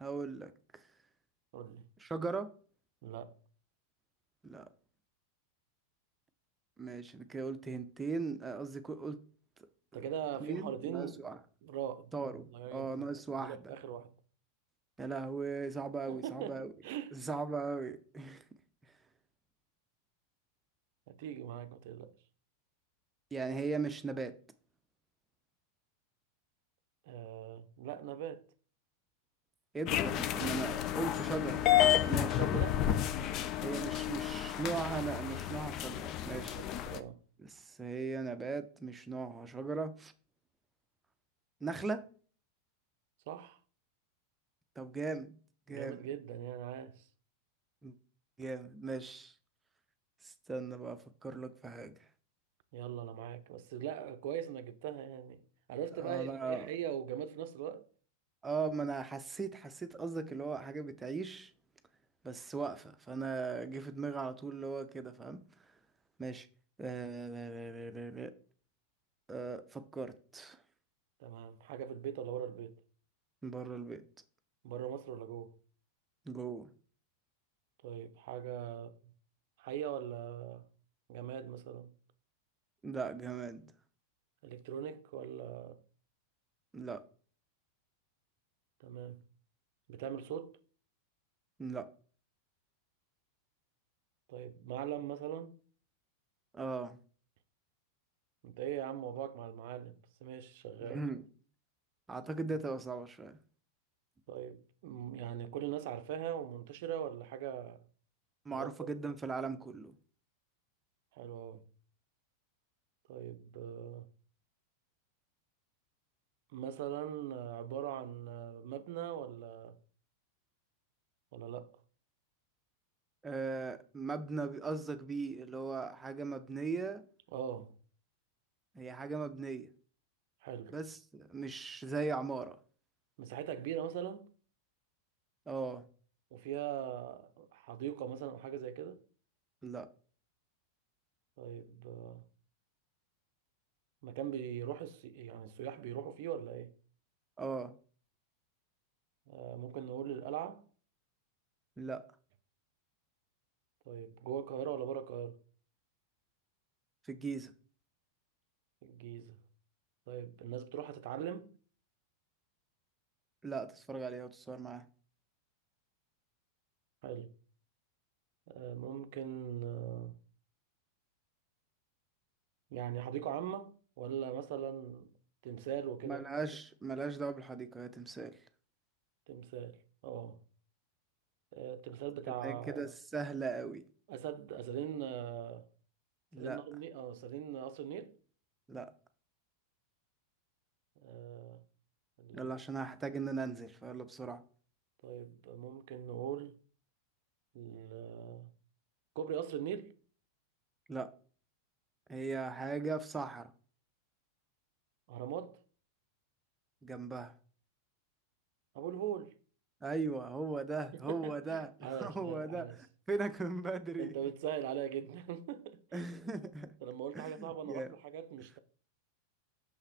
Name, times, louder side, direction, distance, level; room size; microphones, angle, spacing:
voice 1, 0.0-0.8 2.0-2.5 4.4-4.7 6.8-9.2 9.9-10.0 10.4-11.4 12.1-13.7 15.0-16.7 17.1-18.4 23.3-24.3 29.7-32.4 33.6-36.6 37.4-40.1 41.6-42.1 44.8-45.4 45.7-46.1 47.8-47.9 48.4-49.3 50.2-51.9 56.0-56.7 58.4-61.5 62.2-65.4 66.2-66.5 66.8-68.3 69.3-70.6 73.4-74.0 76.3-76.7 82.8-83.7 86.7-87.0 91.6-91.9 96.5-97.0 100.8-101.2 102.1-103.4 108.4-110.0 123.2-127.0 128.7-129.7 130.7-132.6 135.5-135.9 139.6-139.9 147.4-147.7 151.8-152.0 157.1-157.5 163.4-164.9 176.0-178.4 182.4-183.8 186.3-186.6 188.7-188.9 192.3-194.4 200.9-201.1 202.1-203.5 206.8-207.3 209.8-212.7 213.1-214.1 215.9-216.7 217.1-217.9, right 4 dB, 15° right, 0.7 m, -39 dB
voice 2, 1.5-1.8 3.0-3.3 9.9-11.2 11.6-13.1 13.4-14.1 16.1-17.1 21.1-22.1 27.1-28.4 32.0-32.8 36.3-37.2 43.3-43.6 45.7-47.0 52.7-55.4 55.7-57.8 71.2-72.8 74.6-75.5 77.8-79.1 79.6-80.7 81.1-81.9 84.4-85.8 88.8-89.2 89.9-90.5 94.3-95.6 98.4-101.0 104.3-107.8 108.5-108.9 111.1-111.6 113.1-114.1 116.5-119.8 121.3-121.7 127.3-127.7 130.4-130.7 133.2-134.3 136.3-139.0 141.4-142.2 144.0-146.7 149.3-150.6 153.9-155.4 158.8-159.4 160.1-161.5 167.0-167.3 168.5-170.1 172.7-175.1 175.4-176.2 179.3-179.8 180.0-180.4 181.5-182.9 184.1-185.6 186.4-188.2 191.0-191.6 192.2-192.5 195.0-196.6 197.5-198.5 199.2-200.0 205.1-205.6 208.7-209.3 210.9-212.8 214.0-216.1 216.8-218.6, right 10 dB, 50° right, 0.6 m, -41 dB
sound 1, 29.9-37.0, left 12 dB, 35° left, 0.5 m, -31 dB
6.3 x 5.5 x 3.5 m
figure-of-eight pair, 90°, 0 cm